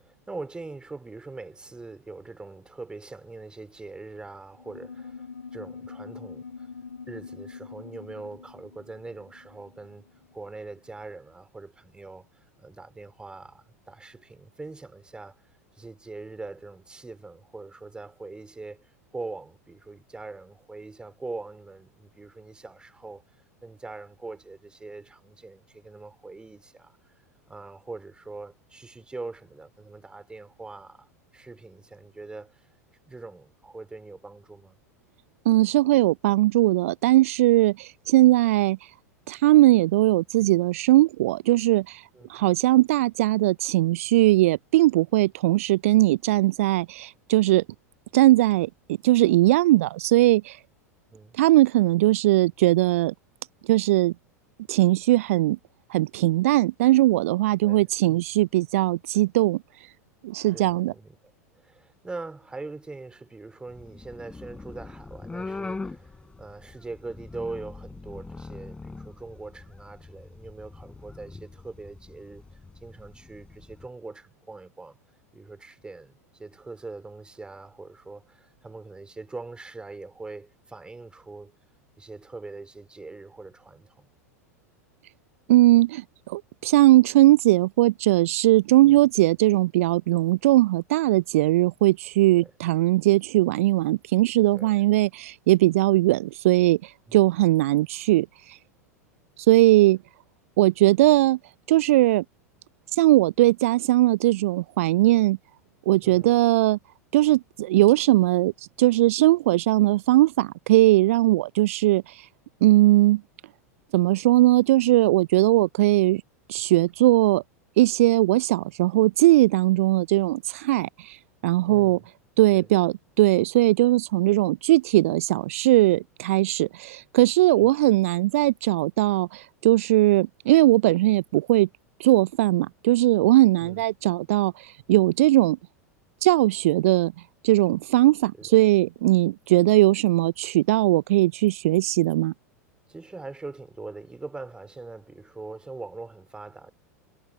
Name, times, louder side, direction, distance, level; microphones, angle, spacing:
voice 1, 0.0-5.3 5.5-6.7 7.1-15.4 15.7-23.2 23.6-27.1 27.5-32.7 33.1-34.8 42.1-42.3 51.1-51.3 57.6-57.9 60.5-72.4 72.8-75.0 75.3-81.5 82.0-84.1 88.8-89.0 92.4-92.5 94.5-94.7 97.1-97.2 106.0-106.4 121.7-122.1 122.5-122.7 127.6-127.7 133.6-133.8 138.4-138.5 142.9-146.7, right 3 dB, 10° right, 3.0 m, -42 dB
sound 1, 4.5-10.5, left 5 dB, 80° left, 4.8 m, -43 dB
voice 2, 35.5-38.9 39.3-47.6 48.1-48.7 49.0-50.6 51.3-53.1 53.6-54.1 54.7-55.6 55.9-59.6 60.2-60.9 85.5-98.6 99.4-100.0 100.6-101.4 101.7-102.2 102.9-105.4 105.9-106.8 107.1-112.3 112.6-113.2 113.9-116.2 116.5-117.4 117.8-122.0 122.4-131.7 132.0-135.6 136.2-137.1 137.4-142.3, right 17 dB, 60° right, 0.5 m, -20 dB
jurassic sound, 63.7-73.9, left 3 dB, 10° left, 6.9 m, -41 dB
figure-of-eight pair, 85°, 9 cm